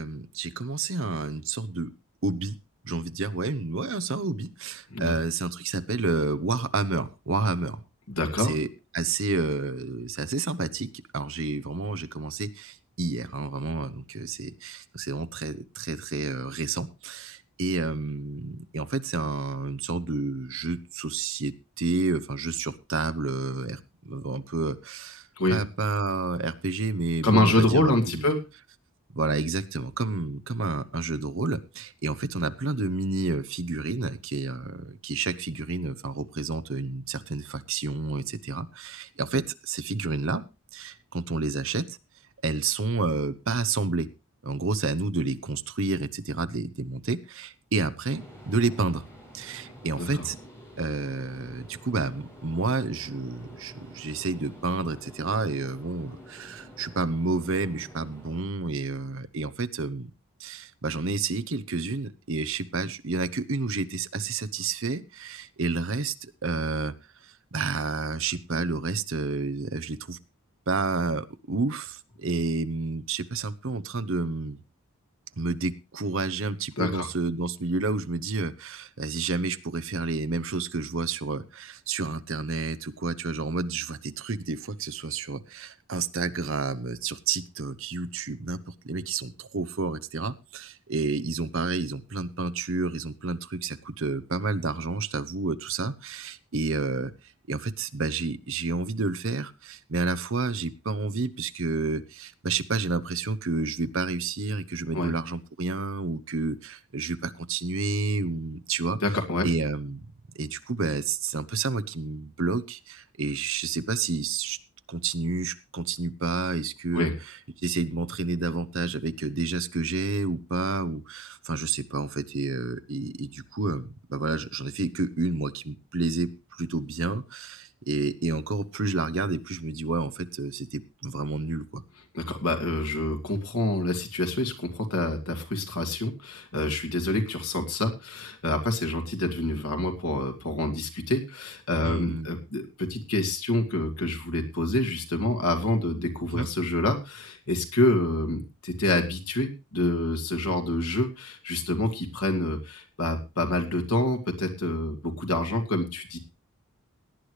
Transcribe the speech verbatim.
Hem, j'ai commencé un une sorte de hobby, j'ai envie de dire, ouais, une ouais, c'est un hobby. Mmh. Heu, c'est un truc qui s'appelle, heu, Warhammer Warhammer. Donc D'accord. c'est assez, heu, c'est assez sympathique. Alors j'ai vraiment j'ai commencé hier, hein, vraiment, heu, donc heu, c'est c'est vraiment très très très, heu, récent et hem et en fait, c'est un une sorte de jeu de société, enfin jeu sur table, heu, R un peu, heu, pas Oui. pas R P G, mais Comme bon, un on jeu va de dire, rôle un petit peu? voilà, exactement, comme comme un un jeu de rôle et en fait, on a plein de mini, heu, figurines qui, heu, qui chaque figurine, enfin, représente une certaine faction et cetera et en fait, ces figurines-là, quand on les achète, elles sont, heu, pas assemblées. En gros, c'est à nous de les construire et cetera, de les démonter et après de les peindre et en D'accord. fait, heu, du coup, bah, m moi, je je j'essaye de peindre et cetera et heu, bon, je suis pas mauvais, mais je suis pas bon et heu et en fait, hem, bah, j'en ai essayé quelques-unes et je sais pas, j il y en a qu'une où j'ai été s assez satisfait et le reste, heu, bah, je sais pas, le reste, heu, je les trouve pas ouf et mmh, je sais pas, c'est un peu en train de, mmh, me décourager un petit peu dans D'accord. ce dans ce milieu-là où je me dis, heu: «Vas-y, jamais je pourrais faire les mêmes choses que je vois sur, heu, sur internet ou quoi», tu vois? Genre en mode, je vois des trucs des fois, que ce soit sur Instagram, sur TikTok, YouTube, n'importe les mecs, ils sont trop forts et cetera et ils ont pareil, ils ont plein de peintures, ils ont plein de trucs, ça coûte, heu, pas mal d'argent, je t'avoue, heu, tout ça et heu et en fait, bah, j'ai j'ai envie de le faire, mais à la fois, j'ai pas envie puisque, bah, je sais pas, j'ai l'impression que je vais pas réussir et que je vais mettre de Ouais. l'argent pour rien ou que je vais pas continuer ou tu vois? D'accord, ouais. Et hem et du coup, bah, c c'est un peu ça, moi, qui me bloque et je sais pas si si je continue, je continue pas. Est-ce que, heu, Oui. j'essaye de m'entraîner davantage avec, heu, déjà ce que j'ai ou pas? Ou enfin, je sais pas, en fait et heu et et du coup, heu, bah, voilà, j j'en ai fait qu'une, moi, qui me plaisait plutôt bien et et encore plus je la regarde et plus je me dis: «Ouais, en fait, heu, c'était vraiment nul, quoi». D'accord, bah, heu, je comprends la situation et je comprends ta ta frustration. Heu, je suis désolé que tu ressentes ça. Heu, après, c'est gentil d'être venu vers moi pour, heu, pour en discuter. Hem, Mmh. heu, d petite question que que je voulais te poser justement avant de découvrir Ouais. ce jeu-là. Est-ce que, hem, tu étais habitué de ce genre de jeux justement qui prennent, heu, bah, pas mal de temps, peut-être, heu, beaucoup d'argent comme tu dis?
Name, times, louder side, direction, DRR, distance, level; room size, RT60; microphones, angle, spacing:
voice 1, 0.0-1.9 2.2-2.6 2.8-7.8 8.4-8.7 8.9-23.8 24.0-25.2 25.5-28.2 29.1-40.4 40.7-42.0 42.4-44.1 44.4-49.0 49.3-50.4 50.8-60.1 60.4-66.9 67.5-70.2 70.7-74.6 75.4-97.1 97.5-109.0 109.4-110.1 110.3-114.6 114.9-117.1 117.6-131.8 141.8-142.3 146.3-146.5, right 3 dB, 65° right, 13 dB, 0.8 m, -30 dB
voice 2, 8.1-8.5 25.4-25.6 27.2-28.4 50.0-50.2 76.8-77.1 104.9-105.1 109.0-109.5 116.9-117.1 132.1-156.2, left 1 dB, 90° left, 3 dB, 2.3 m, -27 dB
sound 1, 48.1-58.4, equal, 10° left, 5.4 m, -49 dB
17.5 x 10.0 x 3.2 m, 0.27 s
head